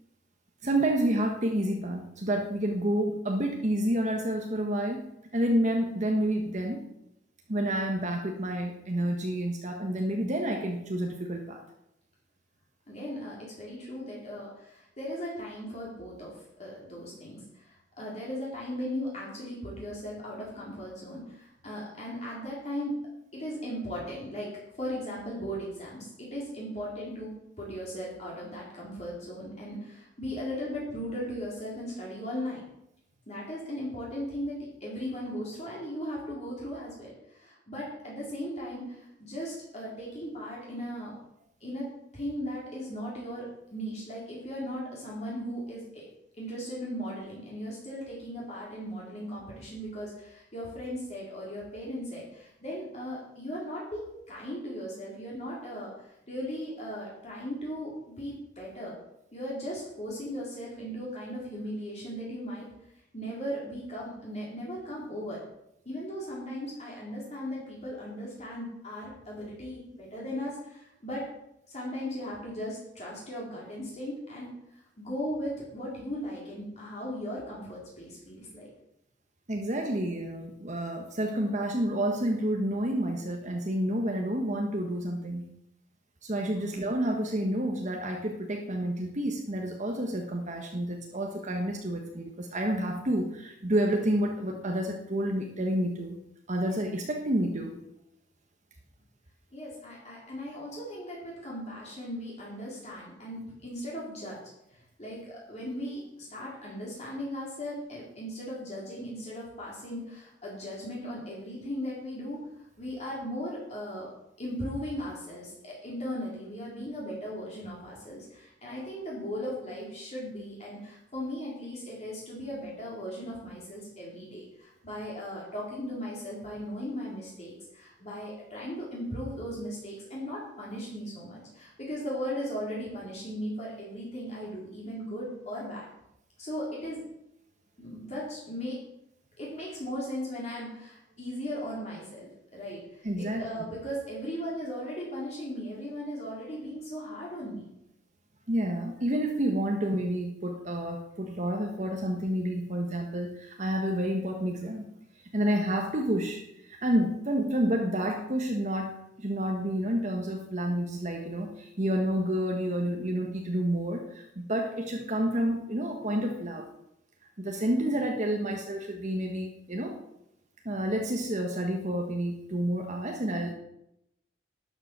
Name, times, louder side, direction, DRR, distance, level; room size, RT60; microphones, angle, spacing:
voice 1, 0.6-5.0 5.3-6.8 7.5-11.6 79.5-85.5 86.2-96.2 96.5-97.7 143.0-143.5 148.5-154.9 155.3-166.6 167.4-170.0 170.6-173.5, right 1 dB, 40° right, 2 dB, 1.4 m, -29 dB
voice 2, 12.9-22.9 23.3-27.3 27.6-32.6 33.3-41.1 41.6-46.1 46.4-59.0 59.3-62.7 63.1-65.4 65.9-71.3 71.7-78.7 86.6-86.7 99.5-104.4 104.7-112.5 112.8-114.1 114.4-135.9 136.4-137.0 137.8-138.8 139.4-147.7, equal, 35° left, -5 dB, 3.7 m, -37 dB
12.5 x 8.0 x 6.2 m, 0.80 s
head